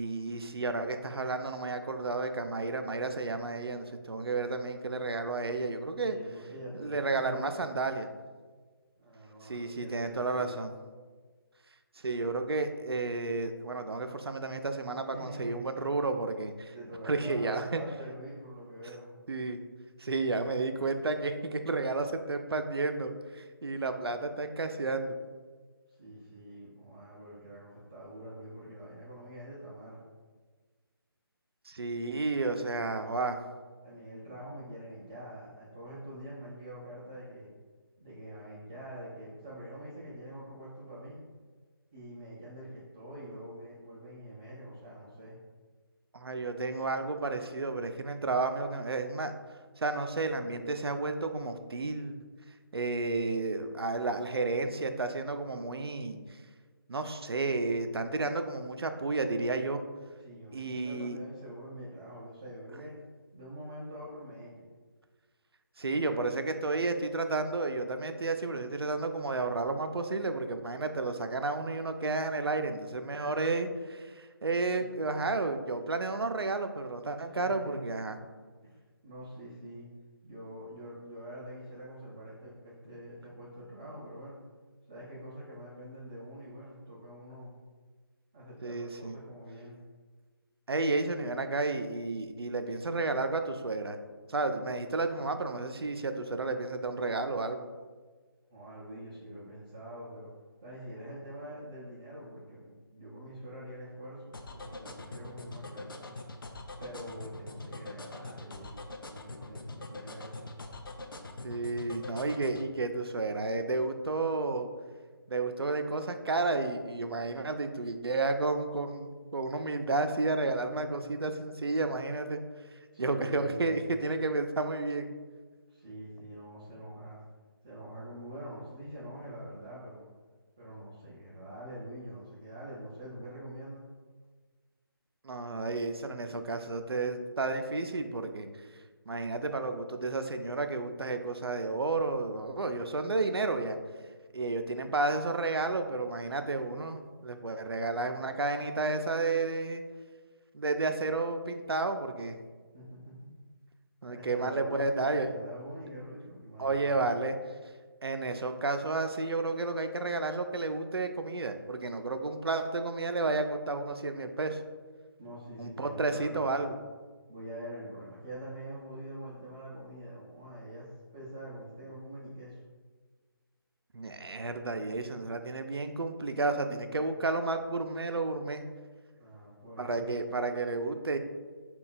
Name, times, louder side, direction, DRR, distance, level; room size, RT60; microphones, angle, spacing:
voice 1, 0.0-6.2 6.7-8.1 9.4-10.7 12.0-16.7 17.0-17.8 19.3-19.6 20.0-25.2 31.7-33.4 46.1-49.3 49.8-52.2 52.7-56.2 56.9-59.8 60.5-61.2 65.8-78.2 88.6-89.2 90.7-94.0 94.3-97.7 111.4-114.7 115.3-122.4 123.0-125.1 135.2-138.5 139.1-143.8 144.3-149.8 150.5-152.4 154.0-155.3 156.6-157.4 158.0-164.6 165.6-166.7 173.9-178.6 179.8-181.2, right 3 dB, 85° right, 7 dB, 0.4 m, -32 dB
voice 2, 6.0-7.6 9.0-10.7 15.1-15.9 16.7-19.2 23.9-24.1 26.0-30.0 32.4-32.8 33.8-37.5 38.0-41.2 41.9-45.4 60.2-63.0 63.3-64.7 74.8-75.3 77.3-77.9 78.6-79.9 80.2-84.4 84.9-87.6 88.3-89.8 98.5-100.3 100.6-106.1 106.8-110.6 120.7-121.2 122.9-123.9 125.7-127.2 127.6-130.0 130.6-133.9 152.7-153.3 154.1-157.1 165.2-166.7 167.3-170.8 171.1-172.6 179.1-180.0, right 1 dB, 15° right, -8 dB, 0.3 m, -45 dB
sound 1, 104.3-112.7, left 2 dB, 65° left, 0.4 m, -43 dB
3.2 x 2.3 x 3.8 m, 1.4 s
figure-of-eight pair, 155°, 13 cm